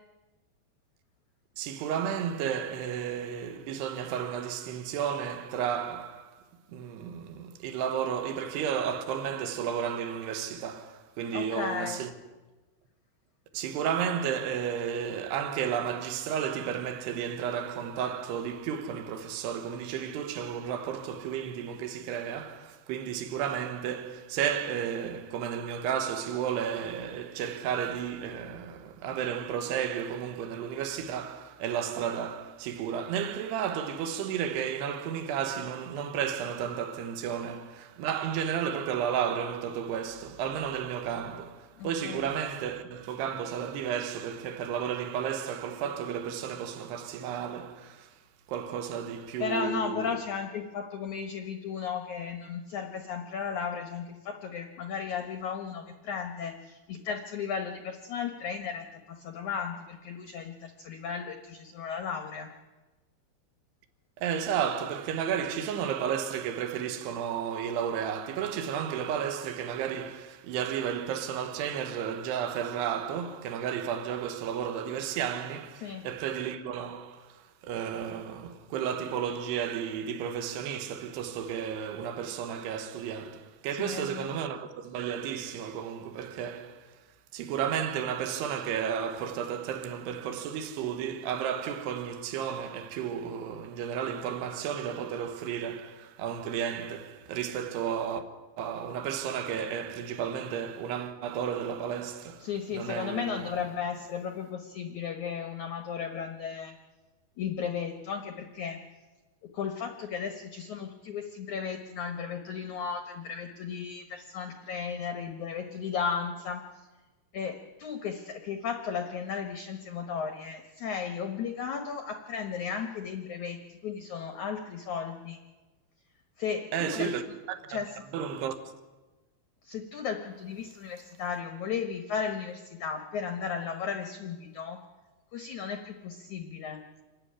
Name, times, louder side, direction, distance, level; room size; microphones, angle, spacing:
voice 1, 1.6-6.4 6.7-12.1 13.5-48.1 48.5-50.2 64.2-87.0 87.3-98.2 98.6-103.7 126.7-127.2 127.5-127.8 128.1-128.7, right 8 dB, 70° right, 3.2 m, -33 dB
voice 2, 11.3-12.0 41.8-42.3 49.4-62.5 75.8-76.1 83.7-84.3 102.4-106.7 107.4-108.8 109.5-116.7 117.3-125.4 126.4-127.1 127.7-128.0 129.6-134.8 135.3-136.8, left 6 dB, 75° left, 1.7 m, -35 dB
27.5 x 12.0 x 9.8 m
omnidirectional pair, 5.3 m